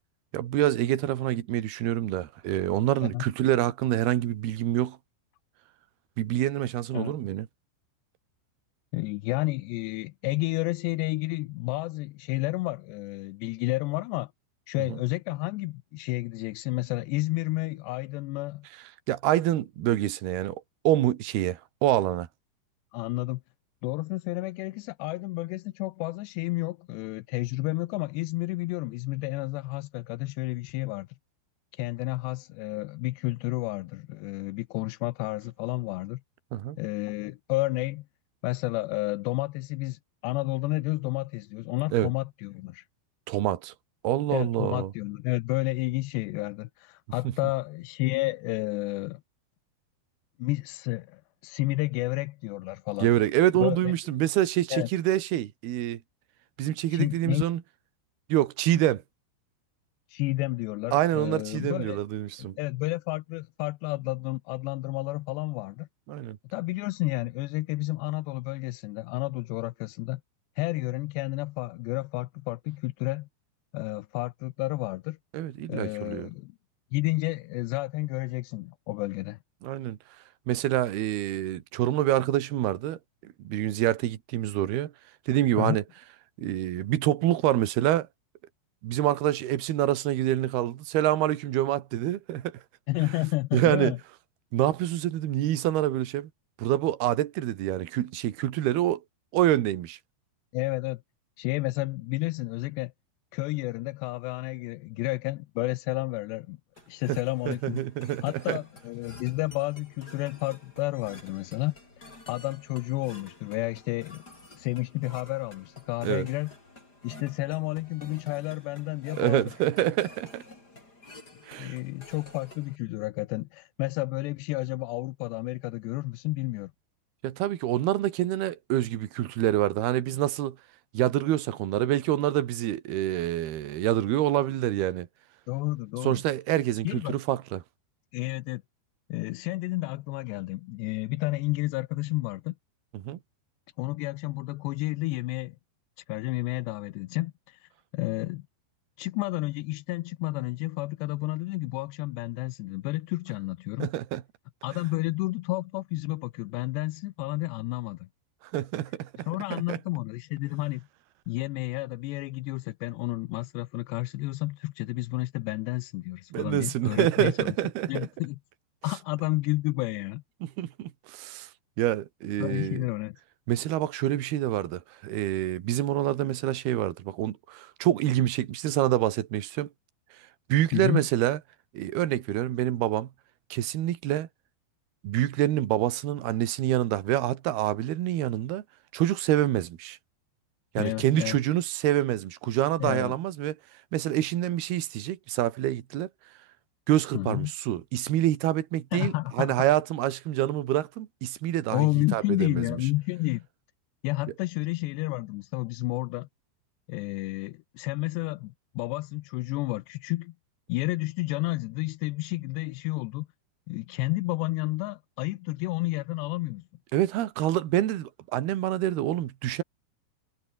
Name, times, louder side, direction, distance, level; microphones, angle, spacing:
voice 1, 0.3-5.0 6.2-7.5 14.9-15.0 19.1-22.3 36.5-36.8 41.9-42.1 43.3-43.7 44.0-44.9 47.2-47.3 53.0-56.0 56.6-57.6 58.3-59.0 60.9-62.6 66.1-66.4 75.3-76.3 79.6-80.0 80.5-84.9 85.3-85.8 86.4-88.1 88.8-92.6 93.5-93.9 94.5-96.3 96.6-99.0 99.3-100.0 107.1-107.2 107.5-108.6 116.0-116.3 119.2-120.4 121.5-121.8 127.2-130.6 130.9-135.1 136.0-137.6 142.9-143.2 153.8-154.2 158.5-159.8 166.3-168.1 170.4-171.5 171.8-172.9 173.5-179.7 180.5-181.4 181.7-183.1 183.5-184.3 185.0-188.6 188.9-190.0 190.7-193.6 193.9-196.1 196.9-202.8 216.9-219.6, right 13 dB, 65° right, 3.3 m, -26 dB
voice 2, 8.9-14.3 14.7-18.7 22.9-23.4 23.8-31.1 31.7-36.2 36.8-38.1 38.4-42.8 44.3-49.2 50.4-53.1 53.6-53.9 54.7-54.9 56.9-57.4 60.1-62.0 62.4-65.9 66.5-70.2 70.6-73.3 73.7-75.2 75.7-76.5 76.9-79.4 85.6-85.8 92.9-94.0 100.5-101.0 101.4-102.9 103.3-106.6 106.9-107.8 108.2-111.7 112.0-114.2 114.5-116.5 117.0-119.4 121.6-126.7 135.5-136.2 136.8-137.2 138.1-138.6 139.1-142.5 143.8-145.6 146.1-148.4 149.0-153.9 154.6-158.1 159.3-160.9 161.3-167.6 167.9-168.4 168.8-170.2 172.4-173.2 180.7-181.0 190.8-191.4 192.8-193.1 197.1-197.5 198.9-199.6 201.7-203.5 204.0-206.3 206.9-210.3 210.7-213.3 213.7-216.6, left 21 dB, 80° left, 2.7 m, -31 dB
sound 1, 106.8-122.8, left 2 dB, 20° left, 6.8 m, -50 dB
omnidirectional pair, 5.2 m